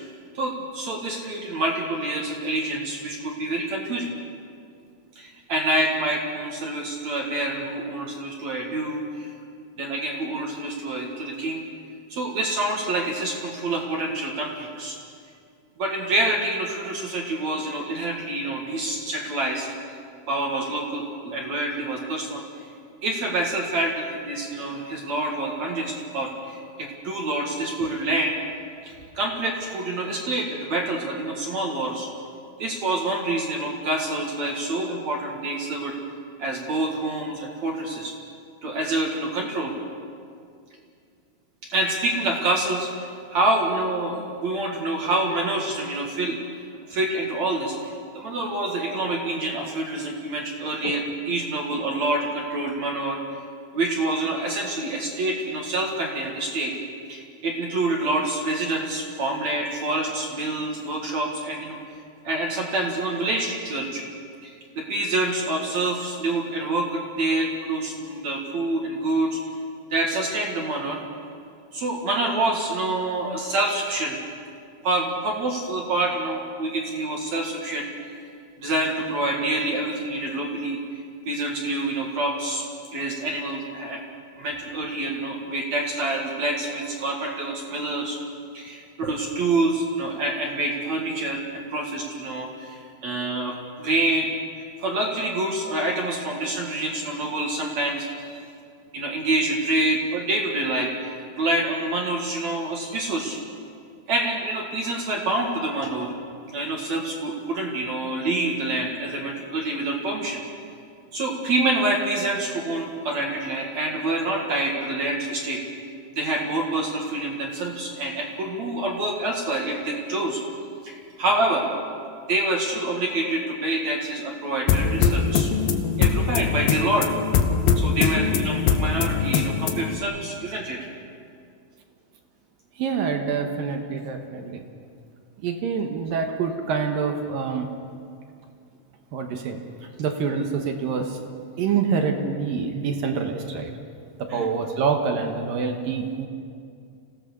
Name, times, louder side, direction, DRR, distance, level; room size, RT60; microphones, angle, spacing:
voice 1, 0.3-4.1 5.2-9.3 9.8-11.6 12.1-15.0 15.8-19.7 20.3-22.4 23.0-28.3 28.8-32.1 32.6-35.9 36.4-38.1 38.6-39.7 41.7-46.4 46.9-47.7 48.1-53.2 53.7-56.7 57.1-61.8 62.2-64.0 64.4-69.4 69.9-71.0 71.7-74.2 74.8-77.9 78.6-80.8 81.3-82.6 82.9-84.0 84.4-88.2 88.5-94.3 94.8-98.3 98.9-103.4 104.1-106.1 106.5-110.4 111.1-115.6 116.2-120.4 120.8-121.6 122.3-125.5 126.0-127.1 127.8-130.9 144.3-144.5, right 2 dB, 50° right, 0 dB, 2.4 m, -27 dB
sound 1, 124.7-130.0, left 6 dB, 70° left, 2.2 m, -22 dB
voice 2, 132.8-134.6 135.4-137.7 139.1-139.6 140.0-141.2 141.6-143.7 144.2-146.3, right 5 dB, 65° right, 4 dB, 2.4 m, -26 dB
27.0 x 17.0 x 6.7 m, 2.3 s
omnidirectional pair, 5.3 m